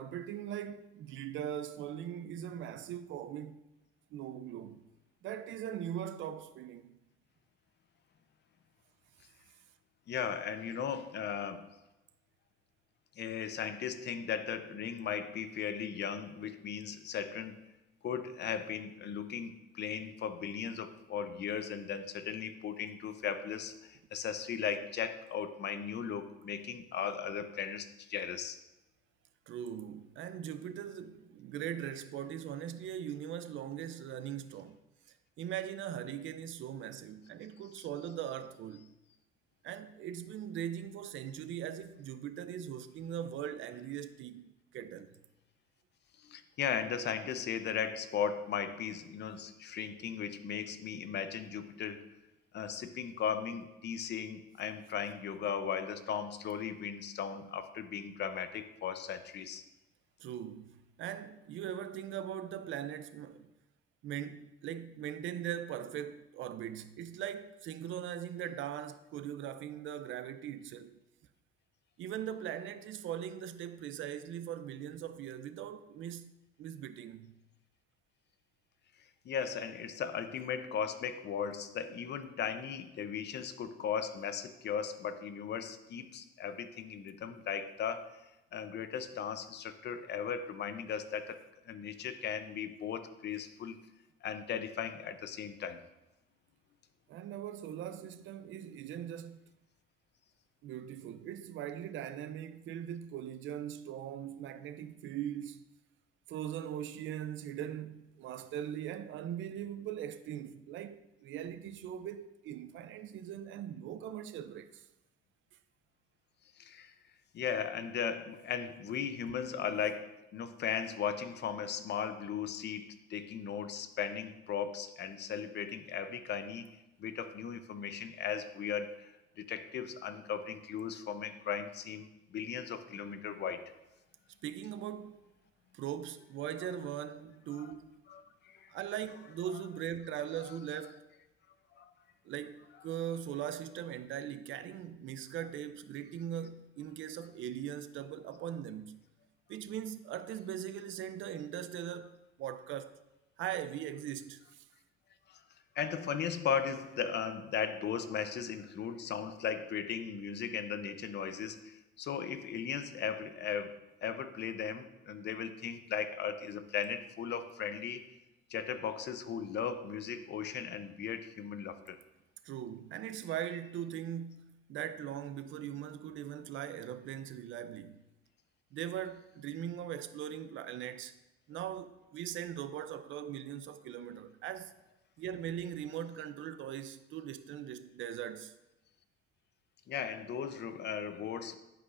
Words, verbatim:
Carpeting like glitter, swirling is a massive cosmic snow globe. That is a newer stop spinning. Yeah, and you know, uh, eh, scientists think that the ring might be fairly young, which means Saturn could have been looking plain for billions of or years and then suddenly put into fabulous accessory like check out my new look, making all other planets jealous. True. And Jupiter's great red spot is honestly a universe's longest running storm. Imagine a hurricane is so massive and it could swallow the Earth whole. And it's been raging for centuries as if Jupiter is hosting the world angriest tea kettle. Yeah, and the scientists say the red spot might be, you know, shrinking, which makes me imagine Jupiter uh, sipping calming tea, saying, "I am trying yoga," while the storm slowly winds down after being dramatic for centuries. True. And you ever think about the planets m- main, like maintain their perfect orbits? It's like synchronizing the dance, choreographing the gravity itself. Even the planet is following the step precisely for millions of years without mis misbeating. Yes, and it's the ultimate cosmic waltz. The even tiny deviations could cause massive chaos, but the universe keeps everything in rhythm, like the uh, greatest dance instructor ever, reminding us that the, uh, nature can be both graceful and terrifying at the same time. And our solar system is isn't just beautiful. It's widely dynamic, filled with collisions, storms, magnetic fields, frozen oceans, hidden masterly, and unbelievable extremes like reality show with infinite season and no commercial breaks. Yeah, and uh, and we humans are like you know fans watching from a small blue seat, taking notes, spending props, and celebrating every tiny bit of new information as we are detectives uncovering clues from a crime scene billions of kilometers wide. Speaking about probes, Voyager one, two are like those who brave travelers who left like uh, solar system entirely carrying Miska tapes greeting uh, in case of aliens stumble upon them, which means Earth is basically sent a interstellar podcast. Hi, we exist. And the funniest part is the, uh, that those messages include sounds like creating music and the nature noises. So if aliens ever, ever, ever play them, then they will think like Earth is a planet full of friendly chatterboxes who love music, ocean, and weird human laughter. True, and it's wild to think that long before humans could even fly aeroplanes reliably. They were dreaming of exploring planets. Now we send robots across millions of kilometers as we are mailing remote control toys to distant dis- deserts. Yeah, and those ro- uh, robots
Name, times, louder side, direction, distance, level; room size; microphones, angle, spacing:
voice 1, 0.0-3.6 4.1-4.8 5.2-6.9 29.5-34.8 35.4-38.9 39.6-45.1 60.2-63.5 64.0-71.0 72.0-77.3 97.1-99.4 100.6-105.6 106.3-114.9 134.4-135.2 135.7-138.0 138.7-141.1 142.2-149.0 149.5-153.0 153.4-154.7 172.4-178.0 178.7-181.1 181.5-184.7 185.2-188.5, right 10 dB, 80° right, 0.5 m, -40 dB
voice 2, 10.1-11.7 13.2-17.6 18.0-28.6 46.2-52.1 52.5-59.6 79.2-88.2 88.5-93.8 94.2-95.9 116.6-116.9 117.3-133.7 137.5-137.7 138.1-138.8 140.4-140.6 141.7-141.9 155.3-155.4 155.7-168.1 168.5-172.0 189.9-191.6, left 7 dB, 60° left, 0.6 m, -37 dB
10.5 x 5.0 x 2.5 m
cardioid pair, 90°, 20 cm